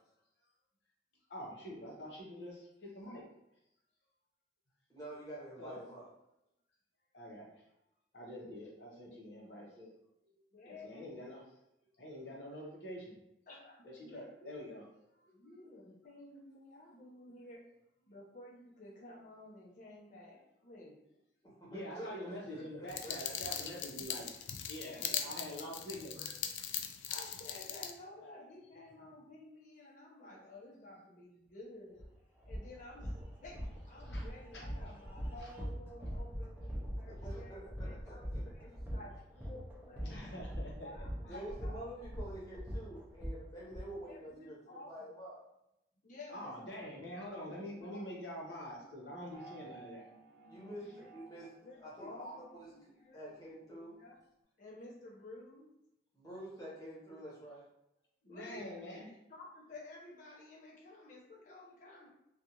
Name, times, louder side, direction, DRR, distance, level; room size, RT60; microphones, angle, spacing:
voice 1, 1.3-3.2 5.6-5.7 7.1-7.5 8.1-9.9 10.6-11.4 12.0-13.1 13.8-14.9 21.7-24.3 24.7-26.4 34.0-34.2 34.5-34.6 40.0-40.9 41.3-41.4 46.3-50.1 58.2-59.1, equal, 70° left, -3 dB, 0.9 m, -46 dB
voice 2, 4.9-6.1 21.4-23.1 37.0-38.7 41.3-45.4 50.5-50.8 51.1-51.5 51.8-52.7 53.1-53.9 56.1-57.6, right 1 dB, 20° left, -7 dB, 1.1 m, -48 dB
voice 3, 10.5-11.1 13.5-14.2 15.2-17.6 18.1-21.2 24.7-25.2 25.7-25.8 27.1-32.0 32.4-40.2 40.8-42.1 43.9-45.2 46.0-47.0 47.4-48.4 50.9-51.1 51.6-53.2 53.9-54.1 54.6-55.7 58.3-58.7 58.9-59.0 59.3-62.1, left 2 dB, 45° left, -4 dB, 0.8 m, -53 dB
sound 1, 22.9-27.9, left 8 dB, 90° left, 0.3 m, -40 dB
sound 2, 32.0-32.1 32.4-43.8, equal, 10° right, 0.5 m, -42 dB
sound 3, 49.2-53.8, right 4 dB, 55° right, 0.5 m, -58 dB
2.5 x 2.4 x 2.8 m, 0.83 s
head